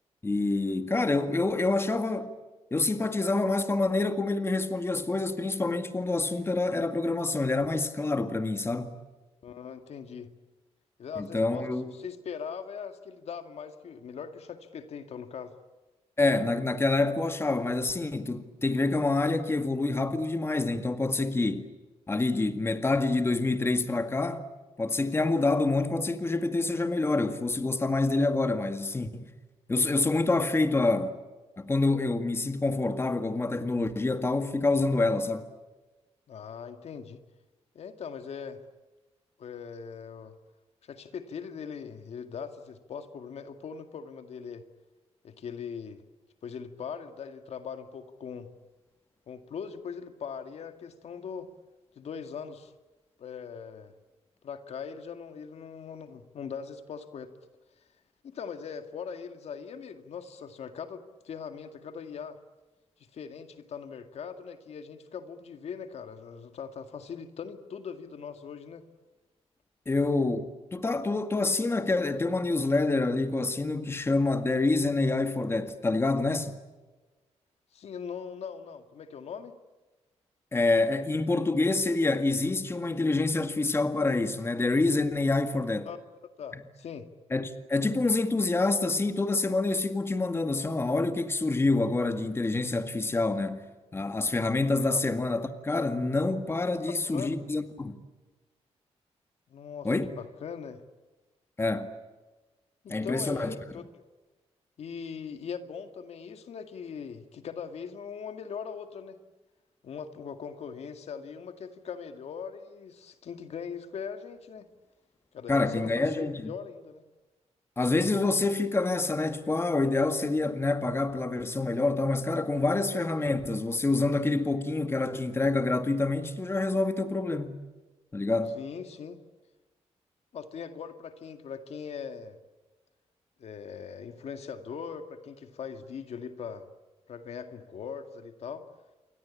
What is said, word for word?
E, cara, eu, eu, eu achava, eu simpatizava mais com a maneira como ele me respondia as coisas, principalmente quando o assunto era, era programação. Ele era mais claro para mim, sabe? Ah, entendi. As Então, respostas que você eu, esperava é as que ele dava, mais que, melhor que o ChatGPT, então, no caso. é, na, naquela época eu achava, mas assim, tu tem que ver que é uma área que evolui rápido demais, né? Então pode ser que ali de metade de dois mil e três para cá, pode ser que tenha mudado um monte, pode ser que o G P T seja melhor, eu fosse gostar mais dele agora, mas assim, eu, sou- eu sou muito afeito a, a quando eu, eu me sinto confortável com alguma tecnologia e tal, ficar usando ela, sabe? Ah, entendi. É, então, mas é, é, o ChatGPT, ele, ele, ele dá essas respostas, o problema, o único problema dele é, é que ele, depois ele para, ele, dá- ele trabalha um pouco com, com o Plus, depois ele para. E a questão do, de dois anos é, para cá, ele já não, ele não, não, não dá as respostas corretas. Então, mas é, fora eles aí, amigo, nossa senhora, cada ferramenta, cada I A diferente que tá no mercado, né, que a gente fica bobo de ver, né, cara? Já Tá, tá facilitando em tudo a vida nossa hoje, né? Eu, tu, tá, tu, tu assina, que é- tem uma newsletter ali que eu assino que chama There is an A I for that, tá ligado nessa? Sim, não, não, não. Como é que é o nome? É, é, em português seria, existe uma inteligência artificial para isso, né? There is an A I for that. Ah, tá, tá. Sim. É, ti- é tipo uns entusiastas, assim, toda semana eles ficam te mandando assim, ó, olha o que que surgiu agora de inteligência artificial, né? A- As ferramentas da semana, tá? Cara, não para de surgir Bacana. coisa nova. Nossa, Oi? que bacana. É, é Então, impressionante, é. cara. tô- E, e é bom também isso, né? Que, que cada vez uma melhora a outra, né? Uma, uma concorrência ali, uma quer ficar melhor e quem que ganha isso é a gente, né? Cada Cara, vez quem ela tá ganha é a sendo gente, né? melhor ainda, né? Às vezes você fica nessa, né? Tipo, ah, o ideal seria, né, pagar pela versão melhor e tal, mas, cara, com várias ferramentas, você usando aquele pouquinho que ela te entrega gratuitamente, tu já resolve teu problema, tá ligado? Sim, sim. Mas tem agora para quem, para quem é, é influenciador, para quem que faz vídeo ali para para ganhar com cortes ali e tal.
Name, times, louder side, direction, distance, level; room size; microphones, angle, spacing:
voice 1, 0.2-2.3 2.7-9.0 11.2-11.9 16.2-21.7 22.1-24.5 24.8-29.3 29.7-31.1 31.6-35.5 69.9-70.5 70.7-76.6 80.5-85.9 86.5-86.6 87.3-98.0 99.8-100.1 101.6-101.9 102.9-103.5 115.5-116.4 117.8-127.6 128.1-128.6, left 3 dB, 20° left, 1.9 m, -27 dB
voice 2, 9.4-10.3 11.0-15.5 36.3-37.2 37.7-38.6 39.4-40.4 40.8-44.6 45.2-46.0 46.4-48.5 49.3-51.5 52.0-52.7 53.2-53.9 54.4-57.3 58.2-62.4 63.1-68.8 77.7-79.6 85.9-86.0 86.4-87.1 94.9-95.0 97.1-97.4 99.5-100.8 102.8-103.8 104.8-109.2 109.8-114.7 115.3-117.0 128.6-129.2 130.3-132.4 133.4-136.7 137.1-138.7, left 6 dB, 70° left, 2.1 m, -40 dB
28.5 x 24.0 x 8.6 m
wide cardioid pair, 125°, 11 cm